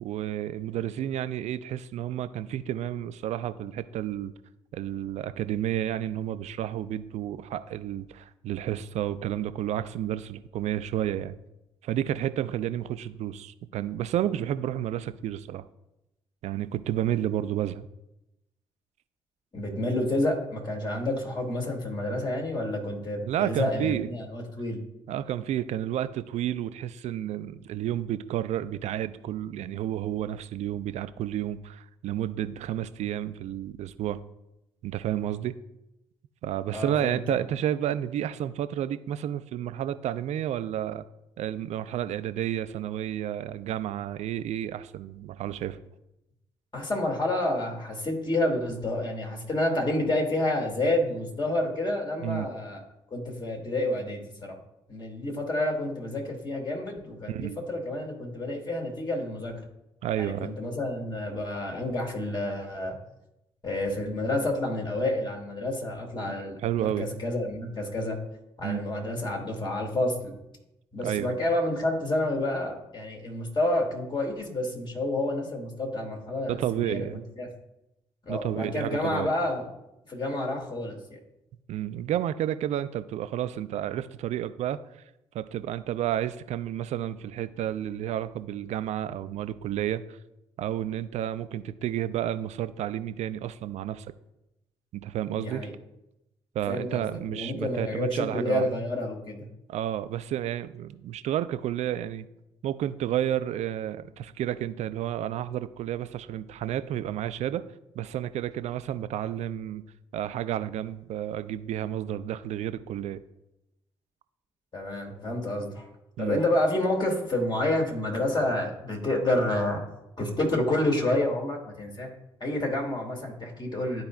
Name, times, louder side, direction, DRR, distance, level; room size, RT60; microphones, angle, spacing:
voice 1, 0.0-4.3 4.7-11.4 11.8-15.7 16.4-17.9 23.3-24.1 25.1-34.2 34.8-35.6 36.4-41.0 41.4-45.8 52.2-52.5 57.3-57.5 60.0-60.5 66.3-67.1 68.6-68.8 71.0-71.4 76.5-77.2 78.3-79.3 81.7-84.8 85.3-90.0 90.6-94.1 94.9-95.7 96.5-98.7 99.7-102.3 102.6-107.6 108.0-109.8 110.1-113.2 116.2-116.4, right 11 dB, 60° right, 13 dB, 0.4 m, -31 dB
voice 2, 19.5-24.8 36.7-37.4 46.7-52.8 53.1-54.6 54.9-59.7 60.1-63.0 63.6-68.2 68.6-70.4 70.9-77.5 78.3-79.7 80.1-81.2 95.3-95.7 96.7-99.5 114.7-115.9 116.2-119.8 120.2-122.1 122.4-124.0, left 1 dB, 35° left, 0 dB, 2.4 m, -29 dB
12.0 x 4.7 x 2.4 m, 0.89 s
hypercardioid pair, 40°, 13 cm